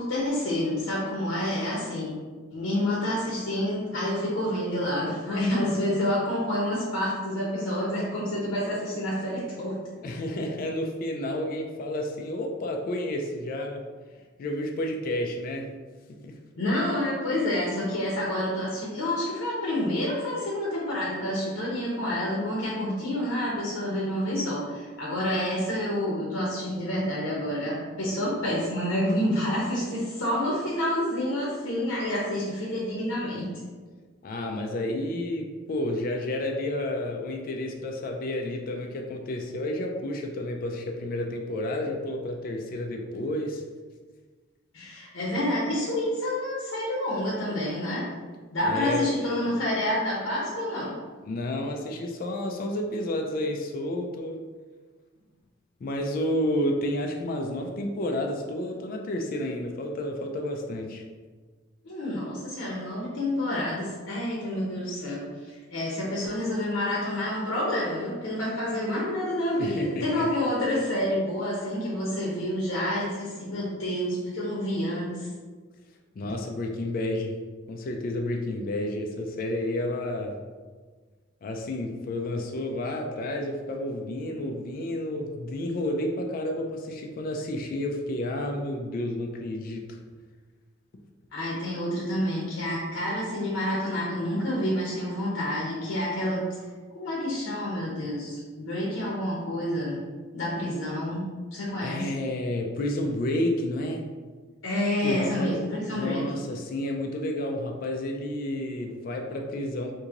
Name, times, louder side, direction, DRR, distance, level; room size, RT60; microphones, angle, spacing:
voice 1, 0.0-2.1 2.5-9.8 16.6-33.5 44.7-48.1 48.5-51.0 61.8-75.3 91.3-96.5 96.9-100.0 100.3-101.2 101.5-102.1 104.6-106.3, left 1 dB, 80° left, -5 dB, 0.8 m, -28 dB
voice 2, 10.0-13.8 14.4-15.7 16.2-16.4 34.2-43.6 48.7-49.1 51.2-54.4 55.8-61.0 69.6-70.3 76.2-77.4 77.7-80.4 81.4-90.0 101.8-104.1 105.0-105.6 105.9-109.9, left 1 dB, 45° left, 2 dB, 0.3 m, -30 dB
2.9 x 2.7 x 3.7 m, 1.4 s
head